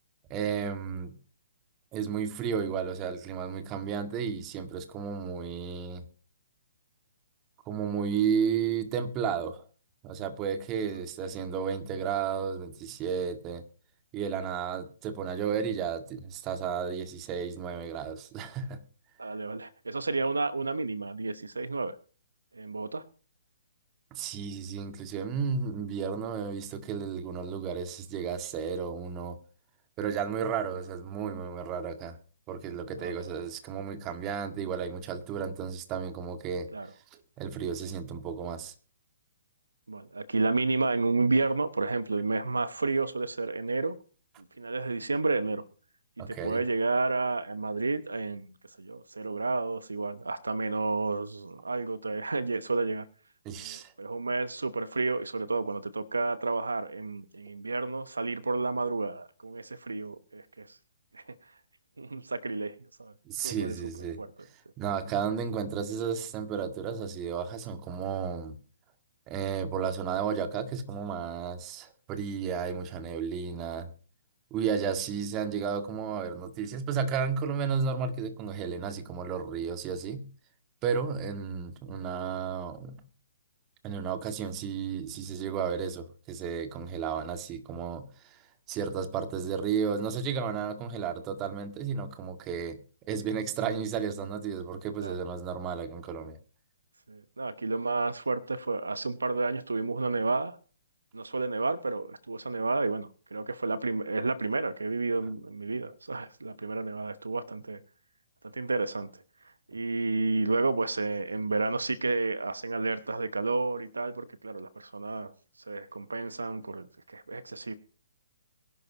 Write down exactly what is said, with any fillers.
Em, es muy frío igual, o sea, el clima es muy cambiante y siempre es como muy, como muy templado. O sea, puede que esté haciendo veinte grados, veintisiete y de la nada se pone a llover y ya te- estás a dieciséis nueve grados. Vale, vale. Eso sería una, una mínima, dieciséis nueve en Bogotá. Sí, sí, sí, inclusive en invierno he visto que en algunos lugares llega a cero, uno, pero ya es muy raro, o sea, es muy, muy, muy raro acá, porque lo que te digo, o sea, es como muy cambiante, igual hay mucha altura, entonces también como que Claro. el frío se siente un poco más. Bueno, aquí la mínima en un invierno, por ejemplo, el mes más frío suele ser enero, finales de diciembre, enero. Y te Ok, puede llegar a, en Madrid en, qué sé yo, cero grados, igual, hasta menos algo te suele llegar. Ish, Pero, pero es un mes súper frío y sobre todo cuando te toca trabajar en, en invierno, salir por la madrugada con ese frío es que es un sacrilegio, ¿sabes? sí, Súper, sí, súper sí. fuerte, sí. No, acá donde encuentras esas temperaturas así de bajas son como eh, por la zona de Boyacá, que es como más fría, hay mucha neblina. Uy, allá sí se han llegado como a ver noticias. Pues acá en Colombia no es normal que se congelen así como los ríos y así. Pero en una, en una ocasión sí, sí se llegó a ver eso, que se congelaban así como ciertas partes de ríos. No se llegaban a congelar totalmente, sino como que es bien extraño y salió estas noticias porque pues eso Claro. no es normal acá en Colombia. Sí. No, aquí lo más fuerte fue, hace un par de años tuvimos una nevada, no suele nevar, pero estuvo esa nevada y bueno, creo que fue la prim- es la primera que he vivido en, en mi vida, ¿sabes? La primera nevada estuvo bastante, bastante interesante. Y luego, pues eh, en verano sí que hacen alertas de calor y tal, porque claro, las personas se descompensan por es que es excesivo.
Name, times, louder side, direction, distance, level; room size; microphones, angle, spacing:
voice 1, 0.3-1.1 1.9-6.1 7.7-9.6 10.0-13.6 14.1-18.8 24.1-29.4 30.0-32.2 32.5-36.7 37.4-38.7 46.2-46.6 53.5-53.9 63.3-64.2 64.8-68.6 69.3-73.9 74.5-80.3 80.8-83.0 83.8-88.4 88.7-92.8 93.1-96.4, right 6 dB, 25° right, 1.8 m, -33 dB
voice 2, 19.2-22.0 22.5-23.0 33.0-33.3 36.7-36.9 39.9-44.0 44.6-45.6 46.2-48.5 48.8-53.1 53.6-60.8 61.1-61.3 62.0-63.1 63.4-63.8 64.2-64.3 95.0-95.1 97.1-100.6 101.1-107.8 108.5-109.2 109.7-115.3 115.7-117.7, right 3 dB, 75° right, 0.9 m, -31 dB
23.0 x 11.0 x 2.9 m
figure-of-eight pair, 130°, 0 cm